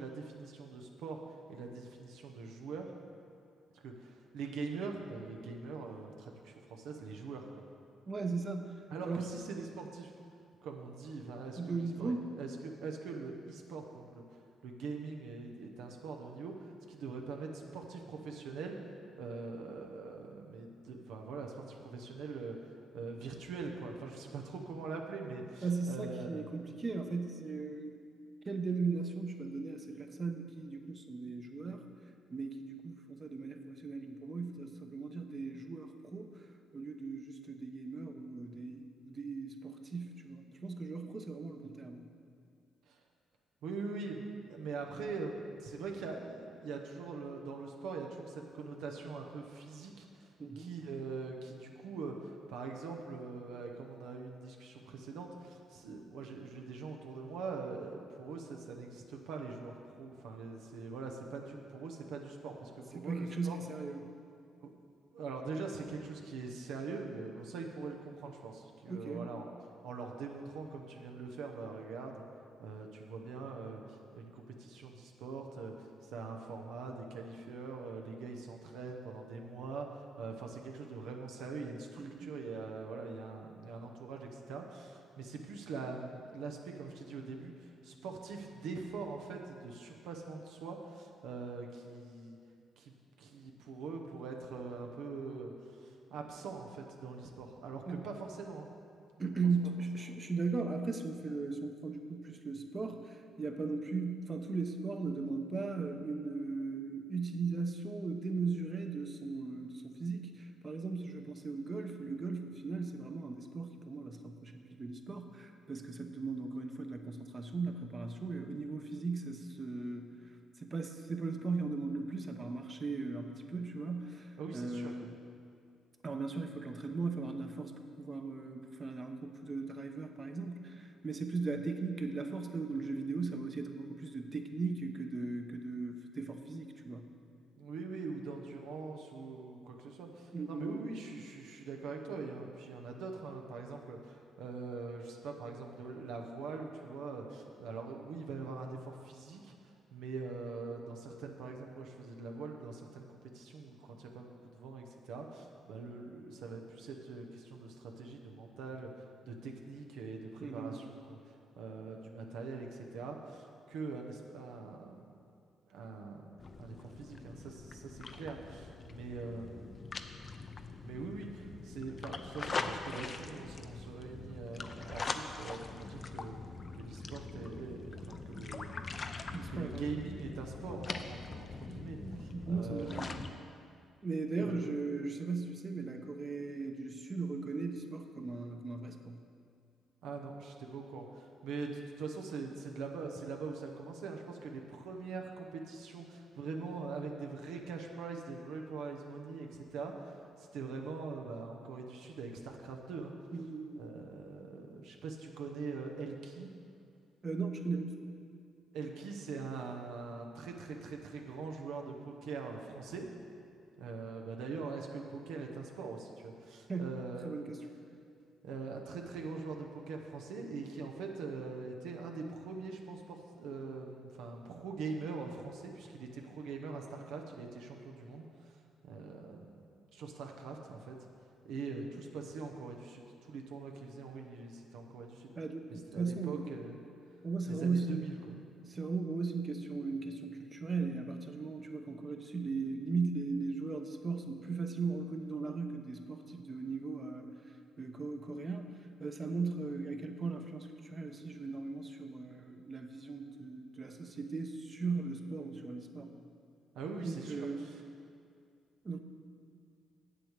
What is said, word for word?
la définition de sport et la définition de joueur. Parce que les gamers, les gamers, euh, traduction française, les joueurs. Ouais, c'est ça. Alors, Alors que si c'est des sportifs, comme on dit, ben, est-ce que, est-ce que, est-ce que le e-sport, le, le gaming est, est un sport de haut niveau, ce qui ne devrait pas mettre sportif professionnel, euh, mais de, enfin, voilà, sportif professionnel euh, euh, virtuel, quoi. Enfin, je ne sais pas trop comment l'appeler, mais... Ah, c'est ça euh, qui est compliqué, en fait. C'est quelle dénomination tu vas donner à ces personnes qui, du coup, sont des joueurs, mais qui, du coup, font ça de manière professionnelle. Donc, pour moi, il faudrait simplement dire des joueurs pro, au lieu de juste des gamers ou des, des sportifs, tu vois. Je pense que joueur pro, c'est vraiment le bon terme. Oui, oui, oui. Mais après, c'est vrai qu'il y a, il y a toujours, le, dans le sport, il y a toujours cette connotation un peu physique qui, euh, qui du coup, euh, par exemple, euh, comme on a eu une discussion précédente, moi j'ai des gens autour de moi, euh, pour eux ça, ça n'existe pas les joueurs pro. Enfin, c'est voilà, c'est pas du, pour eux c'est pas du sport parce que c'est pas quelque chose qui est sérieux. Alors déjà c'est quelque chose qui est sérieux, mais ça ils pourraient le comprendre, je pense. Que, okay. Voilà, en, en leur démontrant comme tu viens de le faire, bah regarde, euh, tu vois bien euh, une compétition d'e-sport, euh, ça a un format, des qualifieurs, euh, les gars ils s'entraînent pendant des mois. Enfin euh, c'est quelque chose de vraiment sérieux. Il y a une structure, il y a voilà, il y a un, il y a un entourage, et cetera. Mais c'est plus l'aspect, la, comme je t'ai dit au début, sportif d'effort en fait, de surpassement de soi, euh, qui, qui, qui pour eux pourrait être un peu absent en fait dans l'e-sport, alors que pas forcément. je, je, je suis d'accord. Après, si on fait, le, si on prend du coup plus le sport, il n'y a pas non plus, enfin tous les sports ne demandent pas une utilisation démesurée de son, de son physique. Par exemple, si je vais penser au golf, le golf au final c'est vraiment un des sports qui pour moi va se rapprocher plus de l'e-sport parce que ça te demande encore une fois de la concentration, de la préparation et au niveau physique, ça se... c'est pas, c'est pas le sport qui en demande le plus à part marcher un petit peu, tu vois. Ah oui, c'est euh... sûr. Alors bien sûr, il faut de l'entraînement, il faut avoir de la force pour pouvoir euh, pour faire un groupe de driver par exemple, mais c'est plus de la technique que de la force. Là où dans le jeu vidéo, ça va aussi être beaucoup plus de technique que de que de d'effort physique, tu vois. Oui, oui, ou d'endurance ou quoi que ce soit. Mm-hmm. Non, mais oui, oui, je, je, je suis d'accord avec toi. Il y, a, puis il y en a d'autres, hein. Par exemple, euh, je sais pas, par exemple, la voile, tu vois. Alors oui, il va y avoir un effort physique, mais euh, dans certaines, par exemple, moi je faisais de la voile, dans certaines compétitions, quand il n'y a pas beaucoup de vent, et cetera, bah, le, ça va plus être question de stratégie, de mental, de technique et de préparation mm-hmm. euh, du matériel, et cetera, que un, un, un un effort physique, hein. ça, ça c'est clair, mais, euh, mais oui, oui, c'est enfin, ça, je pense que là-dessus, on se réunit euh, à que, que l'e-sport est, que le gaming est un sport, entre guillemets. Euh, mais d'ailleurs, je ne sais pas si tu sais, mais la Corée du Sud reconnaît l'e-sport comme un, comme un vrai sport. Ah non, je n'étais pas au courant. Mais de toute façon, c'est là-bas là où ça a commencé. Hein. Je pense que les premières compétitions, vraiment avec des vrais cash prizes, des vrais prize money, et cetera, c'était vraiment euh, bah, en Corée du Sud avec StarCraft deux. Hein. Euh, je ne sais pas si tu connais euh, Elki. Euh, non, je connais pas. Elki, c'est un, un très très très très grand joueur de poker français. Euh, bah, D'ailleurs, est-ce que le poker est un sport aussi, tu vois? euh, Très bonne question. Euh, un très très grand joueur de poker français et qui en fait euh, était un des premiers, je pense, euh, enfin pro gamer français, puisqu'il était pro gamer à StarCraft, il a été champion du monde euh, sur StarCraft en fait, et euh, tout se passait en Corée du Sud, tous les tournois qu'il faisait en oui, c'était en Corée du Sud. Ah, de, c'était à l'époque euh, des années deux mille. C'est vraiment pour moi c'est une question, une question culturelle, et à partir du moment où tu vois qu'en Corée du Sud, les, limite les, les joueurs d'e-sport sont plus facilement reconnus dans la rue que des sportifs de haut niveau à Euh, coréen, euh, ça montre euh, à quel point l'influence culturelle aussi joue énormément sur euh, la vision de, de la société sur le sport ou sur l'e-sport. Ah oui, c'est sûr. Euh,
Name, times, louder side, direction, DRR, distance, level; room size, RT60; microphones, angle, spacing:
voice 1, 0.0-2.9 3.7-7.5 8.9-10.1 10.6-18.8 19.2-22.6 22.9-26.5 42.9-43.0 43.6-63.6 64.6-64.7 65.1-69.5 69.8-72.2 72.6-92.4 92.8-98.7 124.4-124.9 137.6-165.2 165.7-169.8 170.8-176.4 176.7-178.7 179.0-179.2 179.5-183.0 184.4-184.7 190.0-203.1 203.8-206.5 208.7-213.1 213.8-217.5 218.4-228.5 228.8-229.6 229.9-231.0 231.4-235.3 235.7-236.7 237.5-238.2 256.7-257.8, right 4 dB, 85° right, 2 dB, 0.9 m, -43 dB
voice 2, 8.1-9.4 11.6-12.3 25.6-27.9 28.4-31.9 32.3-36.4 36.7-42.1 50.4-50.8 62.9-64.0 68.9-69.4 82.0-82.3 97.9-98.1 99.2-120.1 120.6-125.1 126.0-127.7 128.0-137.1 140.3-140.8 160.4-160.7 179.3-179.9 181.7-183.2 184.0-189.2 203.3-203.8 207.2-208.0 216.7-217.0 217.2-217.6 235.4-236.5 237.2-238.1 238.6-247.4 247.8-256.1 257.0-257.7 258.8-259.0, right 4 dB, 35° right, 6 dB, 0.9 m, -38 dB
sound 1, 166.4-183.3, left 4 dB, 35° left, 0.6 m, -43 dB
8.1 x 7.7 x 6.5 m, 2.3 s
cardioid pair, 90°, 0 cm